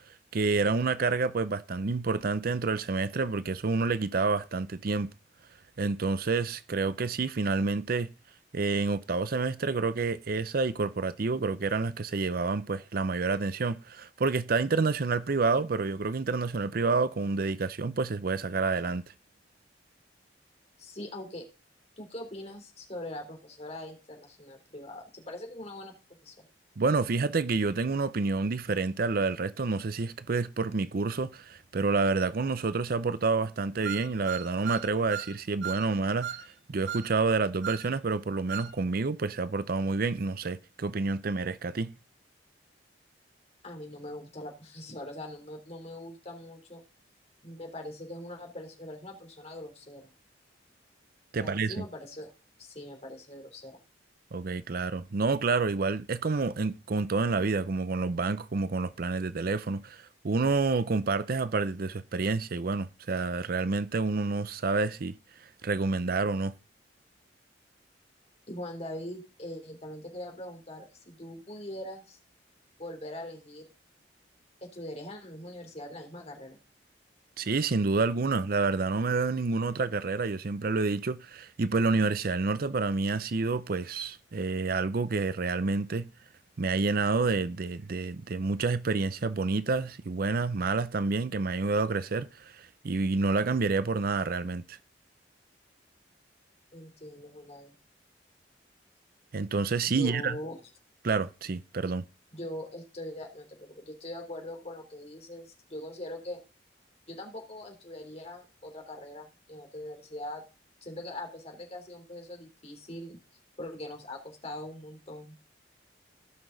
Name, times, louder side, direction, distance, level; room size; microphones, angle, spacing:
voice 1, 0.0-5.1 5.8-8.1 8.5-19.0 26.8-36.3 36.7-41.9 51.3-51.8 54.3-65.1 65.4-66.5 77.4-86.1 86.6-94.8 99.3-100.4 101.0-102.0, right 4 dB, 55° right, 0.5 m, -28 dB
voice 2, 20.8-21.4 22.0-26.0 26.2-26.4 43.6-46.8 47.4-50.0 51.4-52.3 52.6-53.8 68.5-72.2 72.8-73.7 74.6-76.6 96.7-97.7 99.9-100.6 102.3-106.4 107.1-110.4 110.8-113.2 113.6-115.4, left 1 dB, 35° left, 3.3 m, -42 dB
sound 1, 33.8-35.3 35.6-35.9 36.2-36.5 36.8-37.1 37.6-37.9 38.5-38.7, right 10 dB, 85° right, 0.9 m, -36 dB
17.5 x 6.0 x 3.9 m
head